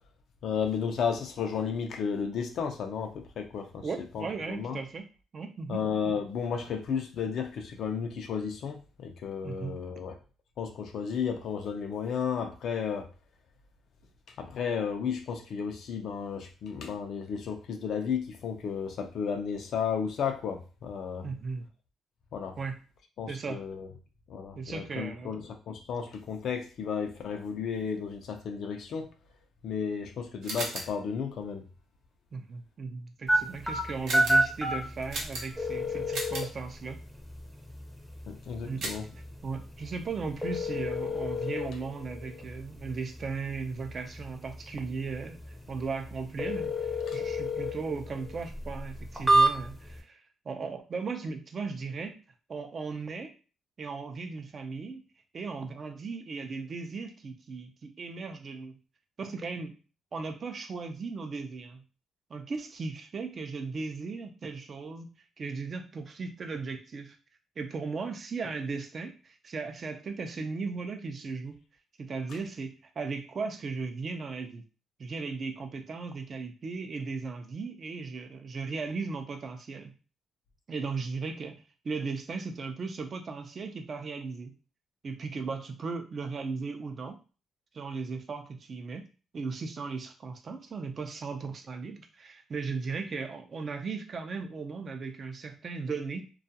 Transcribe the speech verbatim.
Euh, mais donc ça, ça se rejoint limite le, le destin, ça, non, à peu près, quoi. Enfin, Ouais, c'est pas ouais, ouais, tout commun. à fait. Ouais. Euh, bon, moi, je serais plus de dire que c'est quand même nous qui choisissons et que, Mhm. euh, ouais, je pense qu'on choisit, après on se donne les moyens, après, euh, après euh, oui, je pense qu'il y a aussi ben, je- ben, les, les surprises de la vie qui font que ça peut amener ça ou ça, quoi. Euh, Mhm. voilà, Ouais, je c'est pense que, ça. voilà, C'est il y ça a que. plein de, plein de circonstances, le contexte qui va faire évoluer dans une certaine direction, mais je pense que de base, ça part de nous quand même. Mhm. Mhm. Effectivement, qu'est-ce qu'on va décider de faire avec ces, cette circonstance-là? Mm. Exactement. Ouais. Je sais pas non plus si euh, on vient au monde avec euh, un destin, une vocation en particulier euh, qu'on doit accomplir. Je, je suis plutôt comme toi, je crois, effectivement. euh, on- on- ben moi, je, me- tu vois, je dirais, on, on naît et on vient d'une famille et on grandit et il y a des désirs qui, qui, qui émergent de nous. Ça, c'est quand même, on n'a pas choisi nos désirs. Donc, qu'est-ce qui fait que je désire telle chose, que je désire poursuivre tel objectif? Et pour moi, s'il y a un destin, c'est à- c'est à- peut-être à ce niveau-là qu'il se joue. C'est-à-dire, c'est avec quoi est-ce que je viens dans la vie? Je viens avec des compétences, des qualités et des envies et je, je réalise mon potentiel. Et donc, je dirais que le destin, c'est un peu ce potentiel qui est à réaliser. Et puis que bah, tu peux le réaliser ou non, selon les efforts que tu y mets, et aussi selon les circonstances. Là, on n'est pas cent pour cent libre. Mais je dirais qu'on on arrive quand même au monde avec un certain donné.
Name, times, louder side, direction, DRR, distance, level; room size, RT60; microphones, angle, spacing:
voice 1, 0.4-3.9 4.1-4.8 5.7-10.2 10.6-13.1 14.3-21.3 22.3-22.6 23.2-23.9 24.3-29.1 29.6-31.6 38.3-39.1 47.1-47.2, left 6 dB, 70° left, 5 dB, 0.5 m, -33 dB
voice 2, 3.8-5.0 5.3-5.8 9.4-9.8 21.2-21.7 22.6-22.8 23.3-23.6 24.6-25.4 32.3-37.0 38.6-38.9 39.4-45.4 45.7-52.2 52.5-53.3 53.8-55.0 55.3-58.8 59.2-59.8 60.1-61.8 62.3-65.1 65.4-67.2 67.6-71.6 72.0-74.6 75.0-80.0 80.7-84.6 85.0-87.2 87.7-89.1 89.3-96.3, right 4 dB, 45° right, 6 dB, 0.4 m, -37 dB
sound 1, 30.4-31.0 34.1-34.5 35.1-35.7 36.1-36.5 38.8-39.1, right 2 dB, 80° right, 0.7 m, -36 dB
sound 2, 33.3-50.0, right 1 dB, ahead, 0.6 m, -31 dB
2.3 x 2.2 x 2.7 m, 0.34 s
cardioid pair, 90°, 0 cm